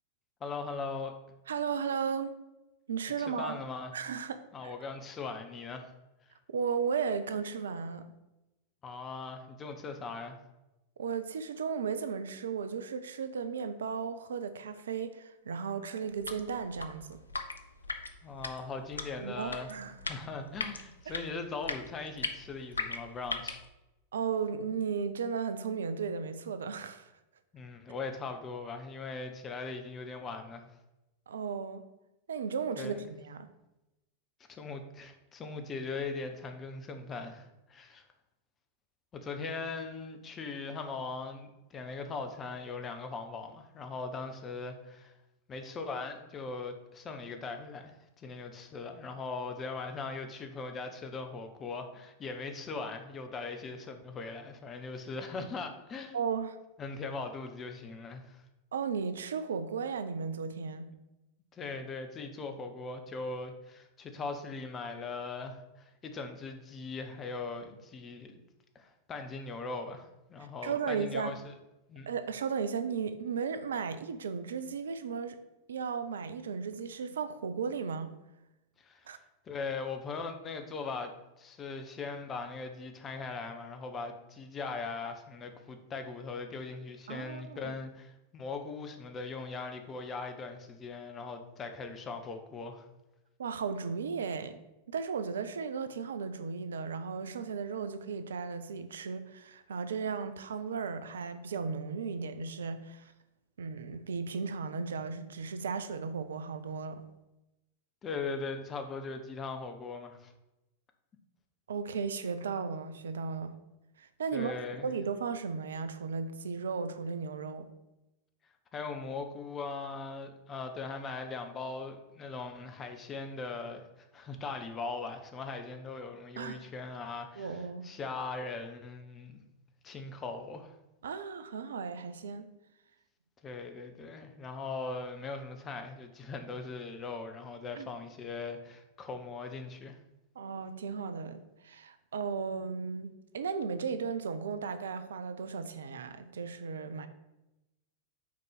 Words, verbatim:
h e l l o h e l l o h e l l o h e l l o 你吃了吗？你吃饭了吗？啊，我刚吃完，你呢？我我也刚吃完。啊，你中午吃的啥呀？我其实中午没怎么吃，我就是吃的面包，喝的咖啡，然后吃了一个煎蛋这样子。啊，好经典你呢？的，所以你是早午餐一起吃的意思是吗？brunch。哦，你真的很聪明，对的，没错的。嗯，我也差不多吧，因为起来的已经有点晚了。哦，那你中午吃的什对，么呀？中午中午解决了一点残羹剩饭。我昨天去汉堡王点了一个套餐，有两个皇堡嘛，然后当时没吃完就剩了一个带回来，今天就吃了。然后昨天晚上又去朋友家吃了顿火锅，也没吃完，又带了一些剩的回来。反正就是哦能填饱肚子就行了。哦，你吃火锅呀？你们昨天？对对，自己做火锅，就去超市里买了一整只鸡，还有几半斤牛肉吧。然后稍等半斤牛肉一下，是，嗯，呃，稍等一下，你你们买一整只鸡，为什么要买一整只鸡？是放火锅里吗？对，我朋友那个做法是先把那个鸡拆开来嘛，然后把鸡架呀什么的骨带骨头的丢进去，先哦跟蘑菇什么的用压力锅压一段时间，然后再开始涮火锅。哇，好主意诶！但是我觉得是一个挺好的主意的，然后剩下的肉就可以摘了自己吃，然后这样汤味儿还比较浓郁一点，就是嗯，比平常的只要是只是加水的火锅好多了。对对对，差不多就是鸡汤火锅嘛。OK，学到了，学到了。那你们火锅对，里都放什么呀？除了鸡肉，除了牛肉？还有蘑菇啊，啊对，还买了两包那种海鲜的大礼包吧，什么海鲜都有，什么鱿鱼圈啊、哦哦虾仁、青口。啊，很好诶，海鲜。对对对，然后没有什么菜，就基本都是肉，然后再放一些口蘑进去。哦，挺好的。哦，诶那你们这一顿总共大概花了多少钱呀？就是买。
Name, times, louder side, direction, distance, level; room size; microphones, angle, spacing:
voice 1, 0.4-1.1 3.2-3.9 4.5-5.9 8.8-10.4 18.2-19.7 20.1-23.6 27.5-30.7 32.8-33.1 34.5-38.1 39.1-45.1 45.5-56.2 56.8-58.4 61.5-68.4 68.7-71.5 71.9-72.1 78.8-79.1 79.5-92.8 108.0-110.3 114.3-114.9 118.7-127.5 127.8-129.4 129.8-130.7 133.4-140.0, left 4 dB, 25° left, 0.9 m, -40 dB
voice 2, 1.5-2.4 2.9-3.6 3.9-4.7 6.5-8.0 11.0-17.2 19.2-20.0 21.1-21.2 24.1-27.1 31.3-31.8 32.3-33.5 56.1-56.6 58.7-60.9 70.6-71.3 72.1-75.4 75.7-78.1 79.1-79.2 87.1-87.7 93.4-94.6 94.9-103.1 103.6-107.0 111.7-113.5 114.0-114.5 114.8-117.7 126.4-126.6 127.4-127.9 131.0-132.5 137.8-137.9 140.4-147.1, right 6 dB, 65° right, 0.5 m, -35 dB
sound 1, 16.1-23.7, left 3 dB, 75° left, 0.5 m, -39 dB
6.0 x 4.4 x 5.9 m
figure-of-eight pair, 90°, 0 cm